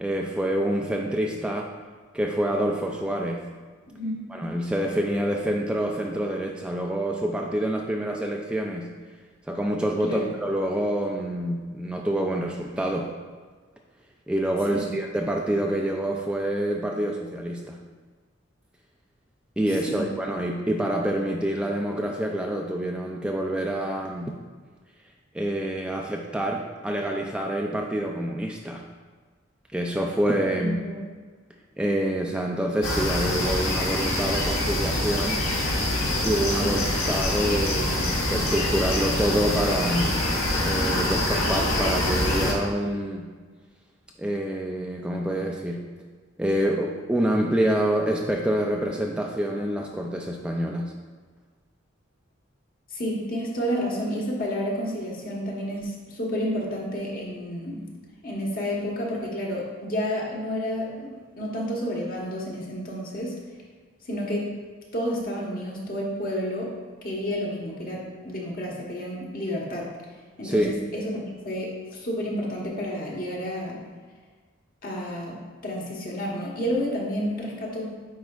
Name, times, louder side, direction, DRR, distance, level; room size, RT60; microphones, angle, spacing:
voice 1, 0.0-1.7 2.1-3.4 4.3-8.9 9.5-13.1 14.3-17.8 19.6-24.3 25.3-28.8 29.7-30.8 31.8-35.4 36.2-36.8 37.1-40.1 40.6-43.3 44.2-45.9 46.4-50.9 70.4-70.8, right 1 dB, 5° right, 0 dB, 0.3 m, -27 dB
voice 2, 3.9-4.3 10.0-10.3 14.7-14.9 19.9-20.1 30.5-30.9 36.6-36.8 52.9-57.8 58.2-63.3 64.1-64.5 64.9-66.7 67.0-69.9 70.4-73.8 74.8-75.4 75.6-77.9, equal, 45° left, -3 dB, 1.2 m, -30 dB
sound 1, 32.8-42.5, left 1 dB, 80° left, 1.2 m, -25 dB
8.9 x 4.7 x 2.4 m, 1.5 s
head